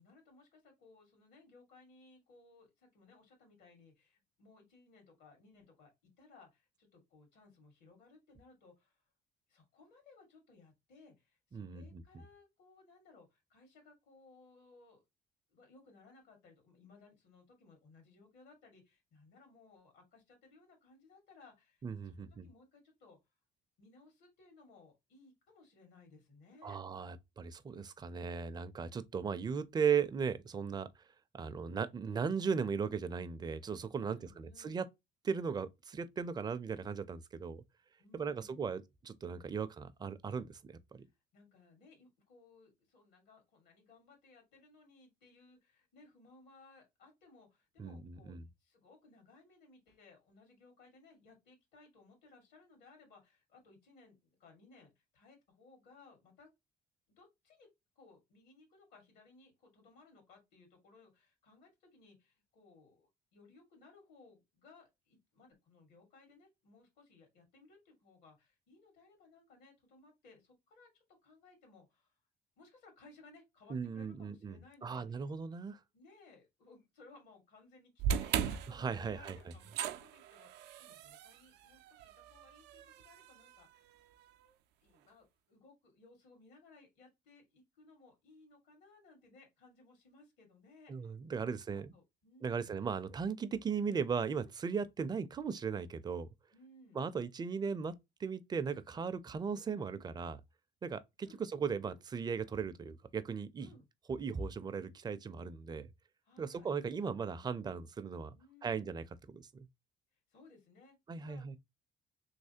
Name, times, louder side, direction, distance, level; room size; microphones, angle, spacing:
voice 1, 0.0-9.0 9.5-15.0 15.5-23.2 23.8-26.8 34.0-34.8 38.0-38.7 41.3-56.5 57.2-57.7 58.0-72.2 72.6-75.3 75.9-84.1 84.8-92.7 96.5-97.0 101.3-101.4 103.6-103.9 106.2-106.7 108.3-108.8 110.3-111.6, left 3 dB, 85° left, 1.8 m, -62 dB
voice 2, 11.5-12.0 21.8-22.4 26.6-30.9 31.3-34.9 35.2-37.6 38.1-41.1 47.8-48.4 73.7-75.8 78.7-79.4 90.9-91.9 92.4-96.3 96.9-97.9 98.2-100.4 100.8-103.7 104.1-105.9 106.4-108.4 108.6-109.7 111.1-111.6, right 6 dB, 25° right, 0.4 m, -37 dB
sound 1, 78.0-84.3, right 8 dB, 85° right, 0.4 m, -39 dB
3.2 x 3.0 x 2.7 m
cardioid pair, 110°, 17 cm